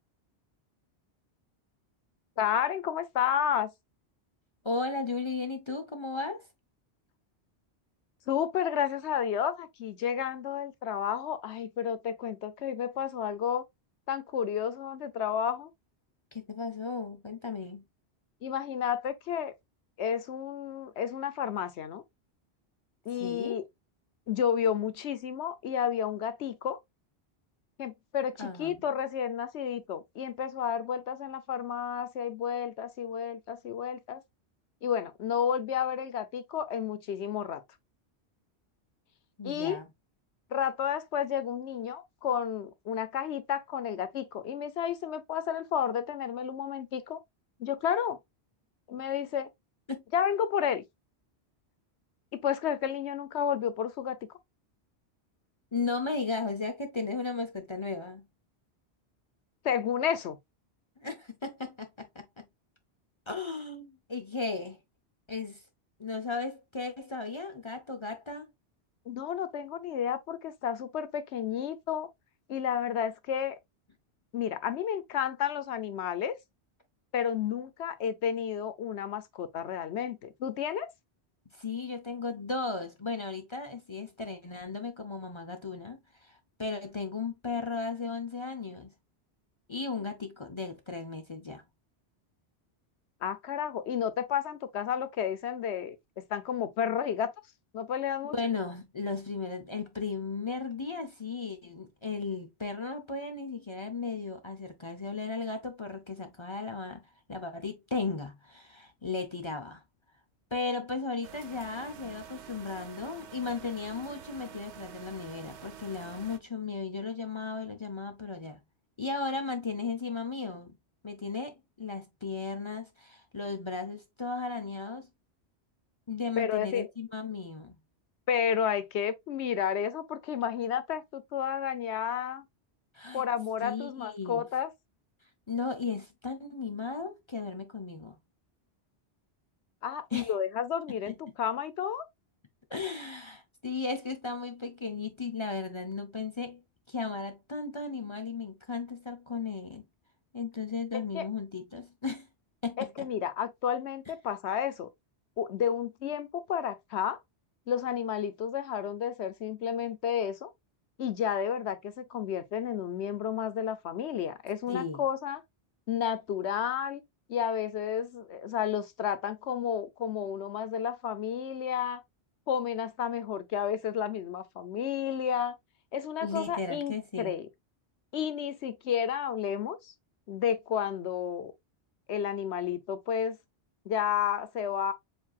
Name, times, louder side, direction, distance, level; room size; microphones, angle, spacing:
voice 1, 2.4-3.7 8.3-13.6 14.1-15.7 18.4-19.5 20.0-22.0 23.1-23.6 24.3-26.8 27.8-34.2 34.8-37.6 39.4-39.8 40.5-47.2 47.6-48.2 48.9-49.5 50.1-50.8 52.3-54.2 59.6-60.4 69.1-72.1 72.5-73.6 74.3-76.4 77.1-80.9 93.2-96.0 96.3-97.3 97.7-98.3 126.4-126.9 128.3-132.4 133.1-134.7 139.8-142.1 151.1-151.3 152.8-154.9 155.4-157.2 157.7-160.5 161.0-165.4 165.9-167.0 167.3-172.0 172.5-175.5 175.9-177.5 178.1-179.9 180.3-181.5 182.1-183.4 183.9-184.9, left 9 dB, 80° left, 1.0 m, -31 dB
voice 2, 4.6-6.5 16.3-17.8 23.2-23.6 28.4-28.8 39.4-39.9 49.9-50.0 55.7-58.2 61.0-62.5 63.3-64.8 65.3-65.6 66.0-68.5 81.5-88.9 89.7-91.6 98.2-109.8 110.5-118.6 119.0-120.7 121.0-125.1 126.1-127.8 132.9-133.2 133.6-134.5 135.5-138.2 140.1-140.3 141.1-141.2 142.7-146.6 146.9-149.8 150.3-152.3 152.6-153.0 164.7-165.0 176.2-177.4, left 4 dB, 35° left, 0.6 m, -35 dB
sound 1, 111.2-116.4, right 8 dB, 90° right, 0.9 m, -48 dB
7.2 x 2.7 x 2.3 m
omnidirectional pair, 1.1 m